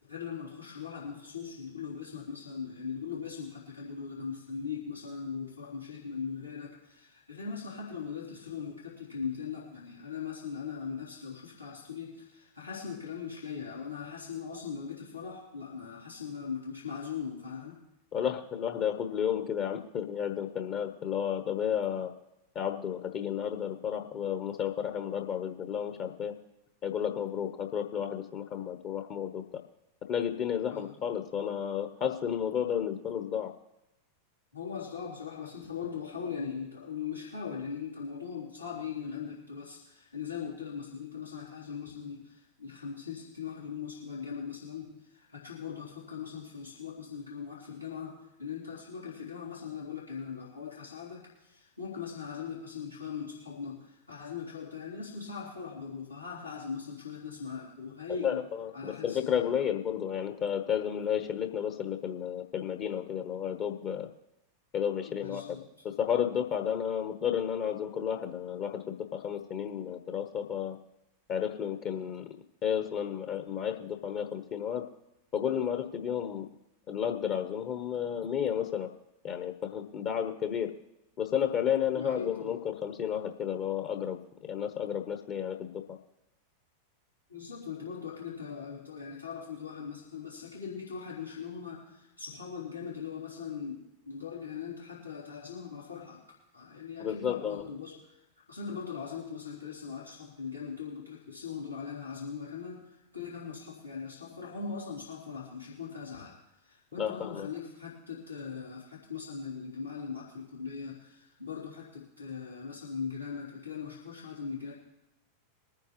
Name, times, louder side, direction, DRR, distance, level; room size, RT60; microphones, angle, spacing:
voice 1, 0.0-17.8 30.7-30.9 34.5-58.4 58.7-59.3 65.0-65.6 81.9-82.5 87.3-96.2 96.5-98.2 98.5-106.4 106.6-114.7, left 6 dB, 85° left, -7 dB, 3.6 m, -40 dB
voice 2, 18.1-22.1 22.5-26.4 26.8-29.6 30.1-33.5 58.2-64.1 64.7-65.4 65.8-70.8 71.3-72.3 72.6-74.9 75.3-76.5 76.9-78.9 79.2-80.7 81.2-86.0 97.0-97.7 107.0-107.5, left 8 dB, 35° left, 7 dB, 1.1 m, -32 dB
22.5 x 9.6 x 3.2 m, 0.91 s
figure-of-eight pair, 90°, 0 cm